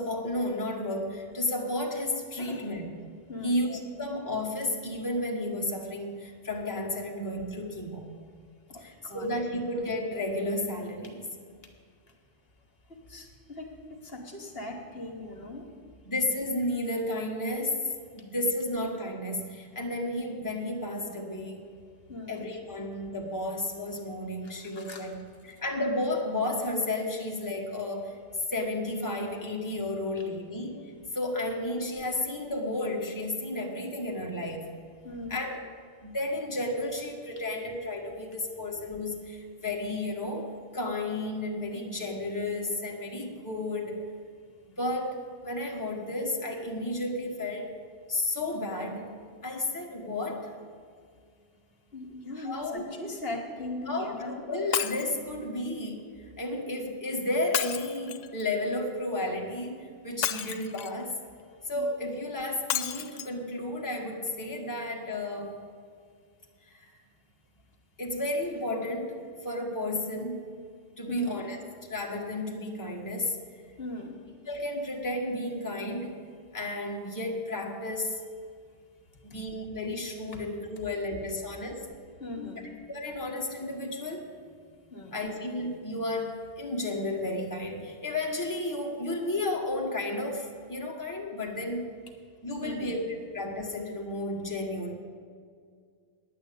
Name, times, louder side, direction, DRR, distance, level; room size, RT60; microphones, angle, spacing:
voice 1, 0.0-2.9 3.4-8.1 8.8-11.3 16.0-21.7 22.3-28.2 28.5-34.7 35.3-35.6 36.0-44.0 44.7-47.7 48.1-49.1 49.4-50.5 52.4-53.0 53.8-56.0 56.4-61.2 61.6-65.5 66.7-66.9 68.0-69.2 69.4-70.5 71.0-71.6 71.9-73.4 74.5-76.2 76.5-78.3 79.2-81.9 82.4-82.5 82.9-84.3 85.1-91.9 92.4-94.9, left 1 dB, 15° left, -1 dB, 1.3 m, -32 dB
voice 2, 8.7-9.3 13.1-13.7 14.0-15.7 22.1-22.4 24.4-25.1 35.0-35.4 51.9-54.3 61.7-61.8 71.1-71.4 73.8-74.2 82.2-82.6 84.9-85.1 92.6-92.9, left 2 dB, 55° left, 3 dB, 1.5 m, -39 dB
Shatter, 54.7-55.2 57.5-58.4 60.2-61.0 62.7-63.3 63.9-64.0 64.3-64.4, left 10 dB, 85° left, 0.9 m, -31 dB
9.9 x 8.2 x 8.3 m, 2.1 s
omnidirectional pair, 1.2 m